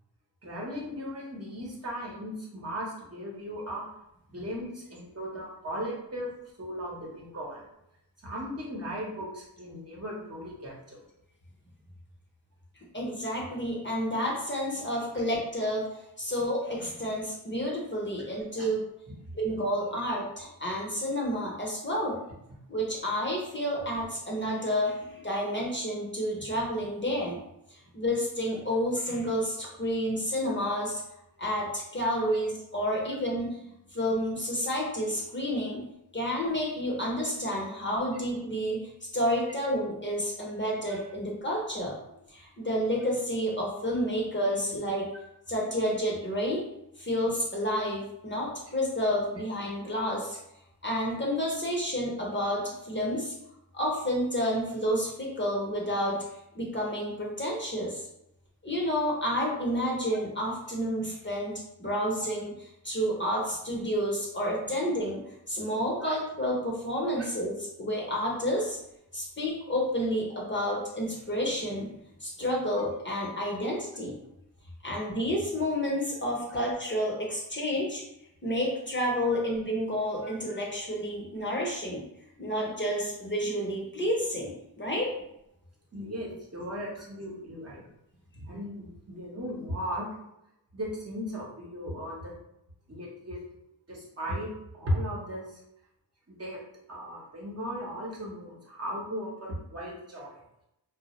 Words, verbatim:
Traveling during these times must give you a glimpse into the collective soul of the Bengal, something guidebooks can never truly capture. Exactly, and that sense of collective soul extends beautifully into Bengal art and cinema as well, which I feel adds another dimension to traveling there. Visiting old single screen cinemas at galleries or even film society screening can make you understand how deeply storytelling is embedded in the culture. The legacy of filmmakers like Satyajit Ray feels alive, not preserved behind glass, and conversation about films often turn philosophical without becoming pretentious. You know, I imagine afternoons spent browsing through art studios or attending small cultural performances where artists speak openly about inspiration, struggle, and identity. And these moments of cultural exchange make travel in Bengal intellectually nourishing, not just visually pleasing, right? Yes, you are absolutely right. And you know what? That sense of you or the yet yet despite all of this depth, uh, Bengal also knows how to offer quiet joy.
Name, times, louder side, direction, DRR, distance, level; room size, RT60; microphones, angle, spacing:
voice 1, 0.4-3.8 4.3-7.6 8.2-11.0 15.1-15.2 18.2-18.3 18.6-18.7 19.1-19.2 33.1-33.2 44.2-44.3 59.2-59.3 66.0-66.1 67.2-67.3 80.2-80.4 85.9-87.8 88.3-90.1 90.7-92.4 92.9-93.4 93.9-95.6 96.3-96.6 96.9-100.4, equal, 35° right, -4 dB, 0.9 m, -37 dB
voice 2, 12.9-15.9 16.2-18.8 19.3-22.2 22.7-27.4 27.7-31.0 31.4-33.6 33.9-35.8 36.1-42.0 42.3-45.1 45.5-46.6 47.0-50.4 50.8-53.3 53.7-56.2 56.5-58.1 58.6-62.5 62.8-65.2 65.5-68.8 69.1-71.9 72.2-74.1 74.8-78.0 78.4-82.0 82.4-84.5 84.8-85.1, equal, 25° left, -3 dB, 0.7 m, -30 dB
2.2 x 2.0 x 2.9 m, 0.81 s
cardioid pair, 45°, 42 cm